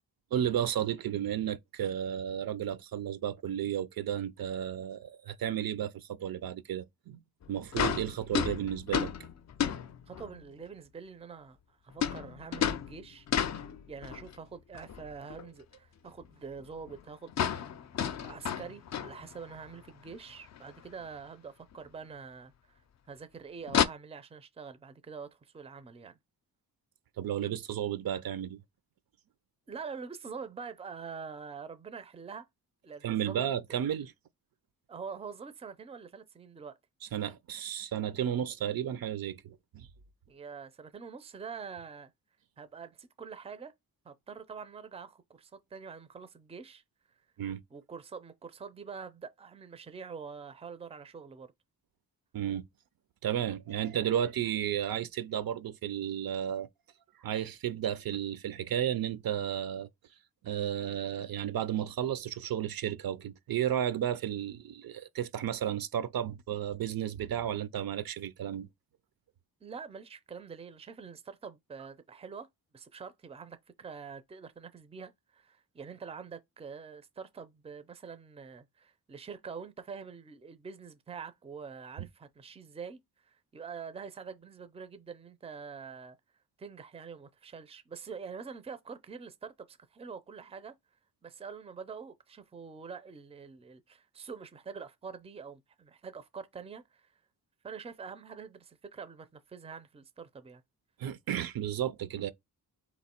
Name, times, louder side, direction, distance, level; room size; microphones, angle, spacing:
voice 1, 0.3-7.2 7.5-9.1 27.2-28.6 33.0-34.1 37.1-39.9 47.4-47.6 52.3-52.6 53.2-56.7 57.2-59.9 60.4-68.7 82.0-82.1 101.0-102.3, right 10 dB, 65° right, 0.5 m, -33 dB
sound 1, 7.4-7.5 7.7-10.4 12.0-14.4 14.7-15.5 15.7-15.8 16.2-16.3 16.6-16.7 16.9-17.0 17.3-19.7 20.1-20.2 20.5-20.6 21.7-21.8 23.7-23.9, left 8 dB, 45° left, 0.4 m, -32 dB
voice 2, 10.1-17.7 18.2-22.5 23.1-26.2 29.7-32.5 32.8-33.4 33.7-33.8 34.9-36.7 40.3-42.1 42.6-43.7 44.0-46.8 47.7-51.5 69.6-72.5 72.7-86.2 86.6-90.7 91.2-97.1 97.6-100.6, right 5 dB, 15° right, 0.4 m, -45 dB
4.1 x 3.0 x 4.3 m
wide cardioid pair, 135°, 38 cm